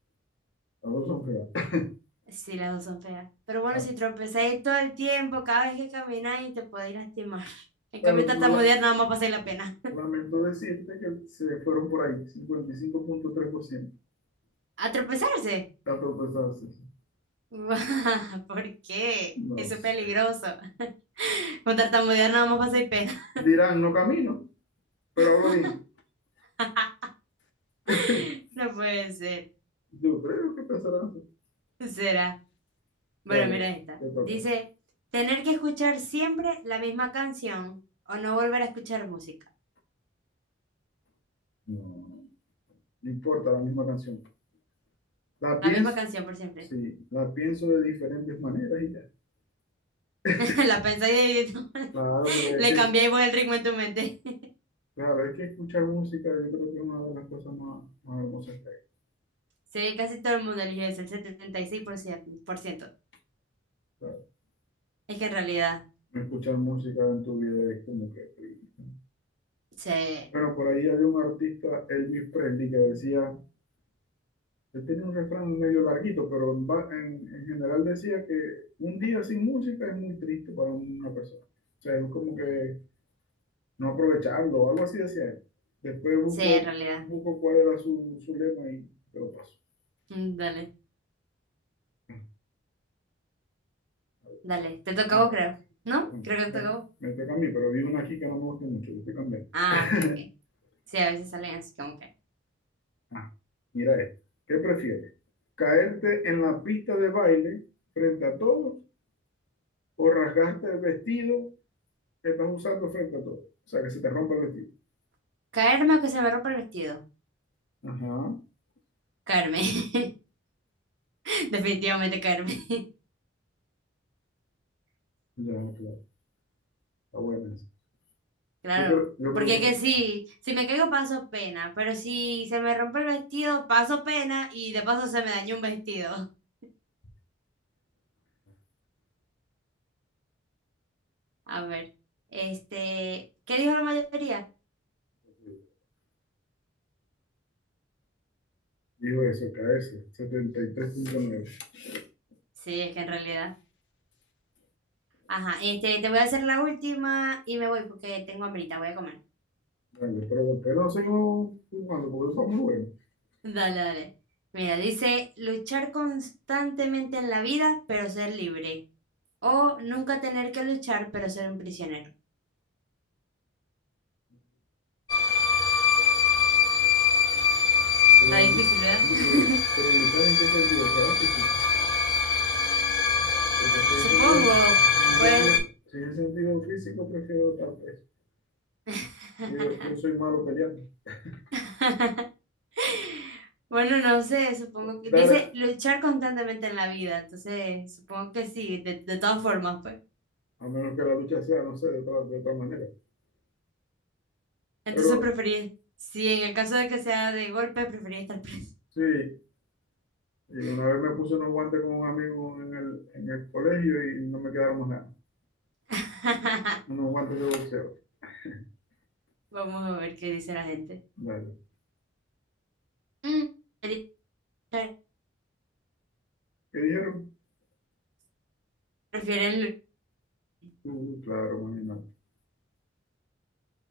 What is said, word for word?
Las dos son feas. Sí, las dos son feas. Pero bueno, si tropezáis todo el tiempo, cada vez que camináis, te podéis lastimar. En cambio, tartamudear nada más pasáis la pena. Lamento decirte que se fueron por ahí, cincuenta y cinco punto tres por ciento. ¿A tropezarse? A tropezarse, sí. ¿Por qué? No. Eso es peligroso. Con tartamudear nada más pasáis pena. Dirán, no camino, pero hablo bien. No puede ser. Yo creo que pensarán. ¿Será? Bueno, mira esta. Dice, tener que escuchar siempre la misma canción o no volver a escuchar música. No, no importa la misma canción. La, la pienso, misma canción por siempre. Sí, la pienso de diferentes maneras y ya. La pensáis de claro, le cambiáis el ritmo en tu mente. Claro, es que escuchar música yo creo que es una de las cosas más, más hermosas que hay. Sí, casi todo el mundo eligió eso, el setenta y seis por ciento. Claro. Es que en realidad... Escuchar música en tu vida es como que... Sí. Pero por ahí había un artista, Elvis Presley, que decía... Él tenía un refrán medio larguito, pero en, en, en general decía que un día sin música es muy triste para una persona. O sea, es como que no aprovecharlo, algo así decía él. Después busco, sí, en realidad. busco cuál era su, su lema y te lo paso. Dale. Dale, te toca a vos, creo. ¿No? Creo que te toca a vos. Me toca a mí, pero vi una aquí que no me gusta mucho, que te cambié. Ah, ok. Sí, a veces salen así como que... Ah, mira esto. ¿Qué prefieres? ¿Caerte en la pista de baile frente a todos o rasgarte el vestido que estás usando frente a todos? O sea, que se te rompa el vestido. ¿Caerme o que se me rompa el vestido? Ajá. Caerme. Definitivamente caerme. Ya, claro. Está bueno eso. Claro, yo, yo porque creo... que sí, si me caigo paso pena, pero si se me rompe el vestido, paso pena y de paso se me dañó un vestido. A ver, este, ¿qué dijo la mayoría? Dijo eso, caerse, setenta y tres punto nueve. Sí, es que en realidad... Ajá, este, te voy a hacer la última y me voy porque tengo hambrita, voy a comer. Dale, pero, pero seguimos jugando porque eso está muy bueno. Dale, dale. Mira, dice, luchar constantemente en la vida, pero ser libre. O nunca tener que luchar, pero ser un prisionero. Está difícil, ¿verdad? Pero luchar en qué sentido, ¿sabes? Supongo. Pues... Si en sentido físico, prefiero estar preso. Yo, yo soy malo peleando. Bueno, no sé, supongo que... Dale. Dice luchar constantemente en la vida, entonces supongo que sí, de, de todas formas, pues. A menos que la lucha sea, no sé, de otra, de otra manera. Entonces Pero, preferí, si en el caso de que sea de golpe, preferí estar preso. Sí. Y una vez me puse unos guantes con un amigo en el, en el colegio y no me quedaron más nada. Unos guantes de boxeo. Vamos a ver qué dice la gente. Vale. Mm. ¿Qué dijeron? Prefieren... Uh, claro, imagínate.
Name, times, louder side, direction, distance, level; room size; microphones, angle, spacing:
voice 1, 0.8-1.9 3.7-3.9 8.0-8.6 9.9-13.9 15.9-16.7 19.4-19.7 20.0-20.1 23.4-24.4 25.2-25.7 27.9-28.3 29.9-31.2 33.3-33.6 34.0-34.4 41.7-42.3 43.0-44.2 45.4-45.9 46.7-49.0 50.2-50.6 51.9-52.9 55.0-58.8 64.0-64.2 66.1-68.9 70.3-73.4 74.7-81.4 81.8-82.7 83.8-85.4 85.8-86.7 87.0-88.9 89.1-89.5 92.1-92.2 94.3-94.4 95.1-95.2 96.1-96.2 96.5-96.7 97.0-99.4 99.7-100.2 103.1-103.3 103.7-104.1 104.5-105.1 105.6-107.6 108.0-108.8 110.0-111.5 112.2-113.4 113.7-114.7 117.8-118.4 125.4-126.0 127.1-127.6 128.8-129.7 145.4-145.6 149.0-152.0 159.9-162.9 178.2-178.6 179.0-179.4 179.8-181.5 183.6-184.5 185.0-185.6 185.9-187.9 189.5-191.4 195.1-195.4 200.6-202.9 204.9-205.2 209.0-209.3 210.5-215.1 216.9-217.9 218.2-218.6 221.2-221.5 226.7-227.2 230.8-232.0, left 3 dB, 70° left, 1.1 m, -28 dB
voice 2, 2.5-7.6 7.9-9.7 14.8-15.6 17.5-20.9 21.2-23.4 25.2-25.5 26.6-26.9 27.9-29.4 31.8-32.3 33.2-34.6 35.1-37.8 38.1-39.2 45.6-46.7 50.4-51.9 52.2-54.3 59.7-62.8 65.1-65.8 69.8-70.3 86.4-87.0 90.1-90.7 94.4-95.5 95.8-96.8 99.5-100.1 100.9-101.9 115.5-117.0 119.3-120.1 121.2-122.8 128.6-129.0 129.4-130.2 130.5-136.2 141.5-141.8 142.3-143.2 143.5-144.4 152.7-153.5 155.3-159.1 163.4-164.1 164.5-168.8 169.4-172.0 178.3-179.6 184.2-184.7 185.2-185.5 188.9-189.5 189.8-189.9 191.5-192.2 192.8-193.5 193.7-200.0 204.9-205.7 206.1-208.6 210.6-210.8 215.9-216.8 219.5-221.0 223.2-223.5 223.8-224.0 224.7-224.9 229.1-229.7 230.6-230.7, right 2 dB, 80° right, 1.3 m, -27 dB
sound 1, 175.1-185.6, left 6 dB, 25° left, 1.9 m, -22 dB
5.2 x 3.8 x 2.7 m
head